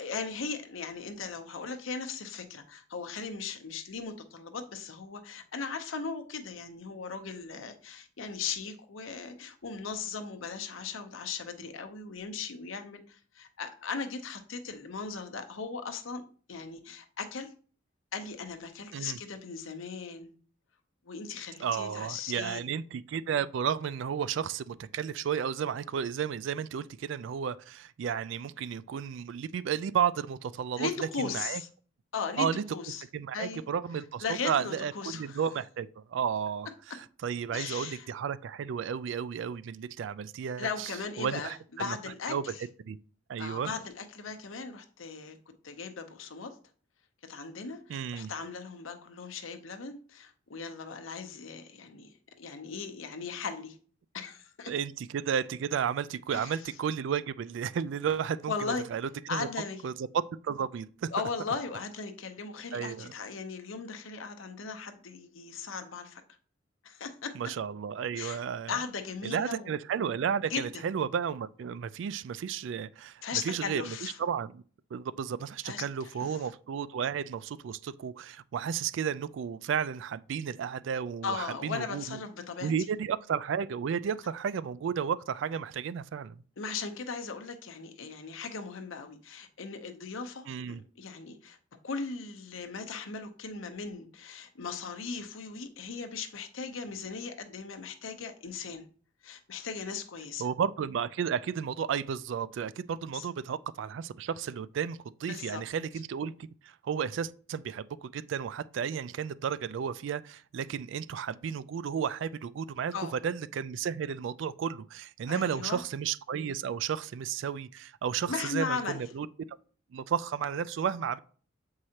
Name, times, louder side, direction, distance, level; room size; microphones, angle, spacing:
voice 1, 0.0-16.2 16.5-17.5 18.1-20.3 21.0-22.6 30.8-31.7 32.1-33.0 33.3-33.6 34.2-35.4 37.5-38.1 40.6-42.6 43.4-45.4 45.6-46.5 47.3-52.1 52.4-53.8 54.1-54.7 56.3-56.6 58.5-58.8 59.3-59.8 61.1-66.2 66.8-67.3 68.2-68.4 68.7-69.7 70.5-70.8 73.2-74.2 75.6-75.8 76.2-76.4 81.2-82.7 86.6-91.6 91.8-98.8 99.2-100.5 103.1-103.3 105.3-105.6 112.9-113.2 115.3-115.8 118.3-119.0, left 5 dB, 80° left, 0.8 m, -38 dB
voice 2, 21.6-30.9 31.2-31.6 32.4-32.6 33.1-36.7 37.2-40.9 41.2-42.0 42.3-42.4 42.9-43.0 43.3-43.7 47.9-48.3 54.7-59.5 59.8-60.1 60.4-61.1 62.7-63.1 67.3-68.8 69.2-74.6 74.9-82.2 82.6-86.3 90.5-90.8 100.4-106.3 106.6-119.3 119.9-121.2, right 7 dB, 65° right, 0.3 m, -33 dB
7.5 x 4.7 x 2.8 m
head